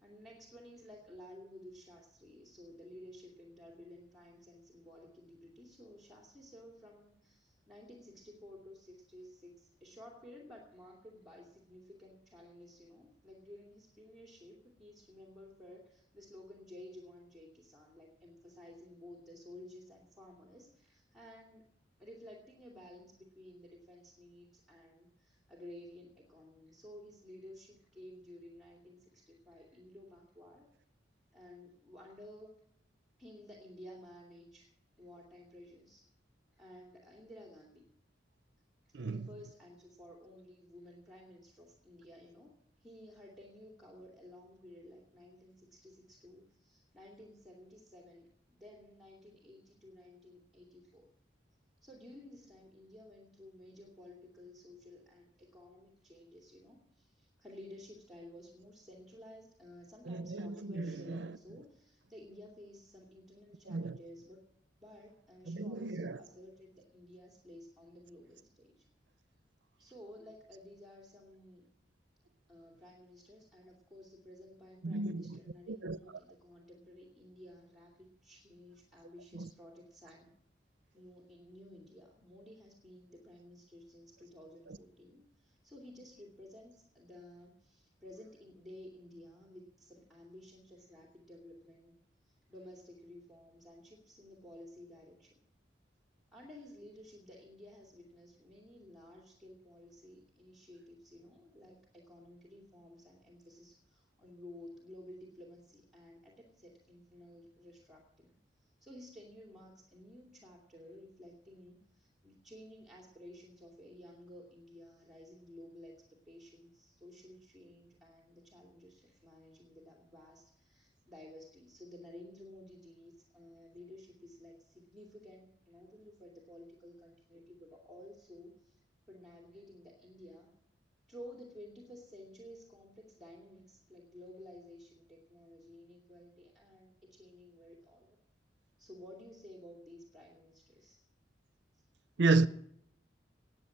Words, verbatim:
And next one is like Lal Bahadur Shastri. So the leadership in turbulent times and symbolic integrity. So Shastri served from nineteen sixty-four to sixty-six, a short period but marked by significant challenges. You know, like during his premiership, he is remembered for the slogan "Jai Jawan, Jai Kisan," like emphasizing both the soldiers and farmers, and reflecting a balance between the defense needs and agrarian economy. So his leadership came during nineteen sixty-five Indo-Pak War, and under him the India managed wartime pressures. And Indira Gandhi, the Mm. first and so far only woman prime minister of India, you know, he her tenure covered a long period like nineteen sixty-six to nineteen seventy-seven, then nineteen eighty to nineteen eighty-four. So during this time, India went through major political, social, and economic changes. You know, her leadership style was more centralized, uh, sometimes controversial also. The India faced some internal challenges, but but uh, she also asserted the India's place on the global stage. So, like uh, these are some uh, prime ministers, and of course, the present prime prime minister Narendra Modi, the contemporary India, rapid change, ambitious projects, and new in New India. Modi has been the prime minister since two thousand fourteen. So he just represents the present in day India with some ambitions of rapid development, domestic reforms, and shifts in the policy direction. Under his leadership, the India has witnessed many large-scale policy initiatives, you know, like economic reforms and emphasis on growth, global diplomacy, and attempts at internal restructuring. So his tenure marks a new chapter reflecting changing aspirations of a younger India, rising global expectations, social change, and the challenges of managing the vast diversity. So the Narendra Modi ji's uh, leadership is like significant not only for the political continuity but also for navigating the India through the twenty-first century's complex dynamics like globalization, technology, inequality, and a changing world order. So what do you say about these prime ministers? Yes,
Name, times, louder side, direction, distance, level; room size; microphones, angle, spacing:
voice 1, 0.0-21.7 22.0-30.7 31.3-32.5 33.2-34.7 35.0-36.1 36.6-37.8 39.0-51.1 51.8-64.5 64.8-68.9 69.8-71.7 72.5-80.3 80.9-91.9 92.2-95.4 96.3-128.8 129.1-130.5 131.1-138.2 138.8-141.0 141.7-141.8, left 1 dB, ahead, 2.6 m, -54 dB
voice 2, 38.9-39.3 60.1-61.4 63.7-64.0 65.5-66.2 74.8-75.4 75.7-76.0 79.3-79.5 142.2-142.5, right 3 dB, 70° right, 0.6 m, -32 dB
19.5 x 7.9 x 8.8 m
head